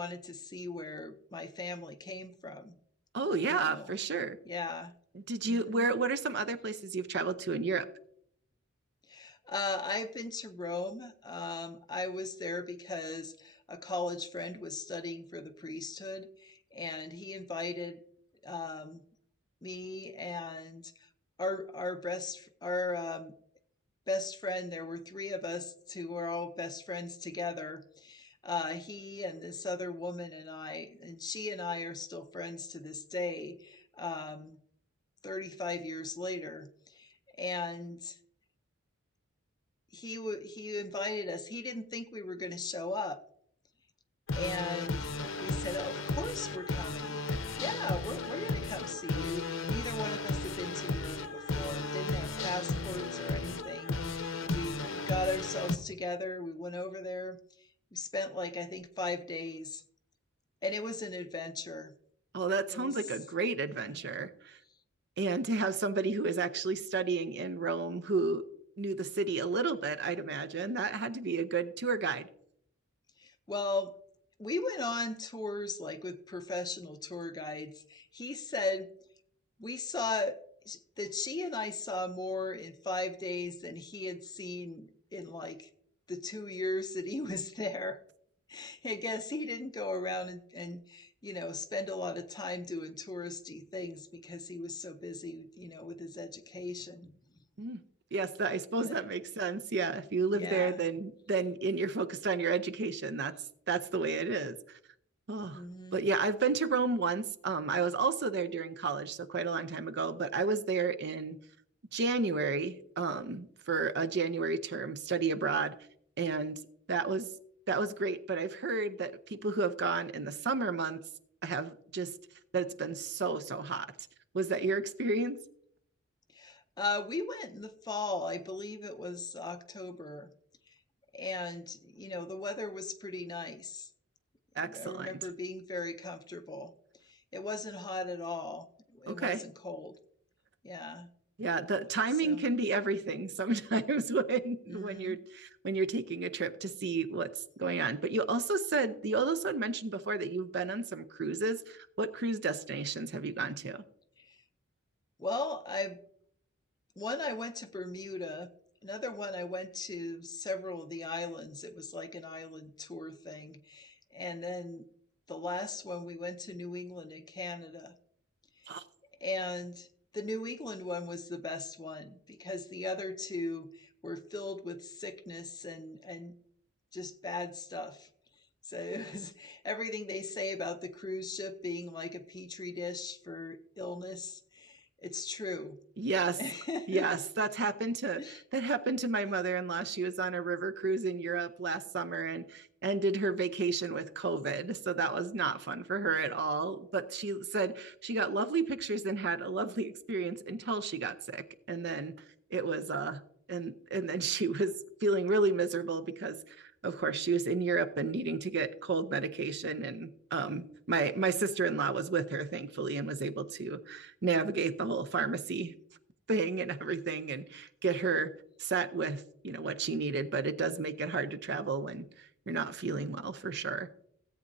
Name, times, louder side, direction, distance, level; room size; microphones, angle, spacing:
voice 1, 0.0-2.7 3.4-3.9 4.5-4.9 5.4-5.9 9.1-18.0 18.4-19.0 19.6-21.1 21.4-23.3 24.1-34.6 35.2-38.2 39.9-43.2 44.3-47.2 47.6-59.8 60.6-61.9 62.7-63.0 63.7-64.0 73.2-73.9 74.4-78.9 79.6-80.4 80.7-85.7 86.1-88.0 88.5-97.2 98.8-99.0 100.3-100.8 105.5-106.0 126.3-130.3 131.1-133.9 134.6-136.7 137.0-140.0 140.6-141.1 142.2-142.4 144.7-145.2 154.2-154.4 155.2-156.0 157.0-158.5 158.8-164.9 165.3-167.9 168.6-168.7 169.2-169.9 170.1-176.3 176.9-178.1 178.7-185.8 186.4-187.1 188.2-188.4, left 2 dB, 20° left, 0.5 m, -38 dB
voice 2, 3.1-4.4 5.1-7.9 62.3-64.6 65.2-68.4 68.8-72.3 97.6-97.8 98.1-103.3 103.7-104.6 105.3-105.6 105.9-111.4 111.9-115.7 116.2-116.6 116.9-117.3 117.7-121.0 121.4-122.1 122.5-123.9 124.3-125.4 134.6-135.1 139.1-139.4 141.4-147.3 147.6-153.8 168.7-168.8 186.0-186.4 186.9-202.1 202.5-203.2 203.5-204.7 205.0-215.7 216.3-218.3 218.6-223.9, right 4 dB, 55° right, 0.6 m, -32 dB
sound 1, 44.3-55.8, left 3 dB, 70° left, 0.8 m, -35 dB
17.0 x 8.2 x 2.7 m
head